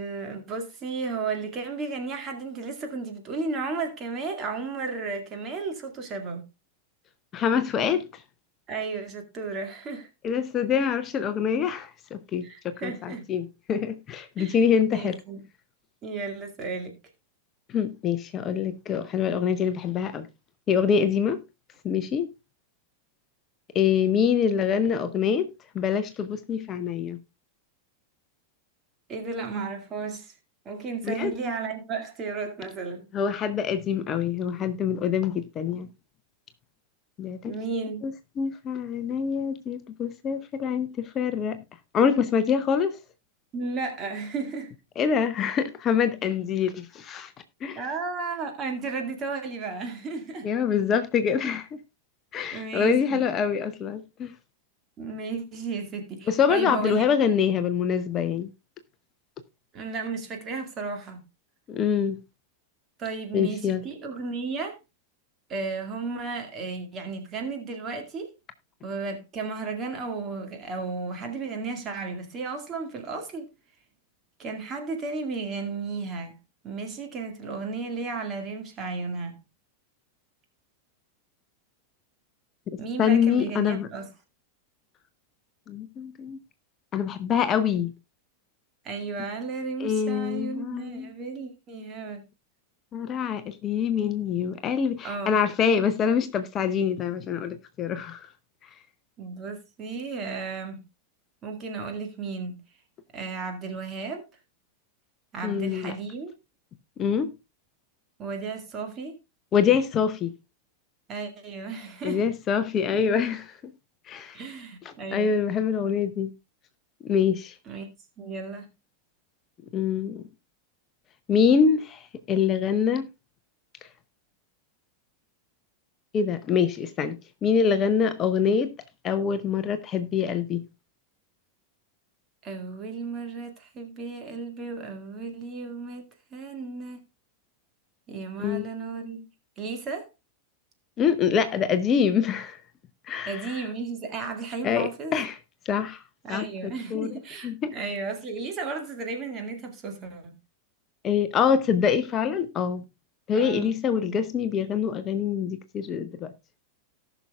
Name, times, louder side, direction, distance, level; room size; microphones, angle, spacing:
voice 1, 0.0-6.5 8.7-10.1 12.4-13.2 14.4-15.4 16.0-17.0 29.1-30.3 30.7-33.1 37.4-38.0 43.5-44.7 47.8-50.5 52.5-53.2 55.0-57.0 59.7-61.2 63.0-64.8 65.5-68.3 68.8-73.5 74.4-76.3 76.6-79.4 82.8-84.1 88.8-92.2 95.0-95.3 99.2-100.8 101.4-102.6 103.1-104.3 105.3-106.3 108.2-109.2 111.1-112.2 114.3-115.4 117.7-117.9 118.2-118.7 132.4-137.0 138.1-139.2 139.6-140.1 143.3-145.1 146.2-150.4 153.4-153.8 154.1-154.2, right 4 dB, 30° right, 2.1 m, -34 dB
voice 2, 7.3-8.2 10.2-15.2 17.7-20.3 20.7-21.4 21.8-22.3 23.7-27.2 31.0-31.3 33.1-35.9 37.2-37.5 38.0-41.6 41.9-43.0 45.0-47.3 47.6-47.8 50.4-51.7 52.3-54.3 56.3-58.5 61.7-62.2 63.3-63.8 83.0-83.9 85.7-86.4 86.9-87.9 89.8-91.1 92.9-98.3 105.4-105.9 107.0-107.3 109.5-110.3 112.0-113.6 114.1-114.4 114.8-116.3 117.0-117.6 119.7-120.2 121.3-123.1 126.1-127.2 127.4-128.7 129.0-130.6 138.4-138.7 141.0-142.6 143.1-143.7 144.6-145.4 145.7-146.0 146.3-146.5 146.9-147.8 151.0-152.8 153.3-156.3, left 7 dB, 30° left, 0.7 m, -25 dB
18.0 x 6.0 x 2.3 m
figure-of-eight pair, 90°, 0 cm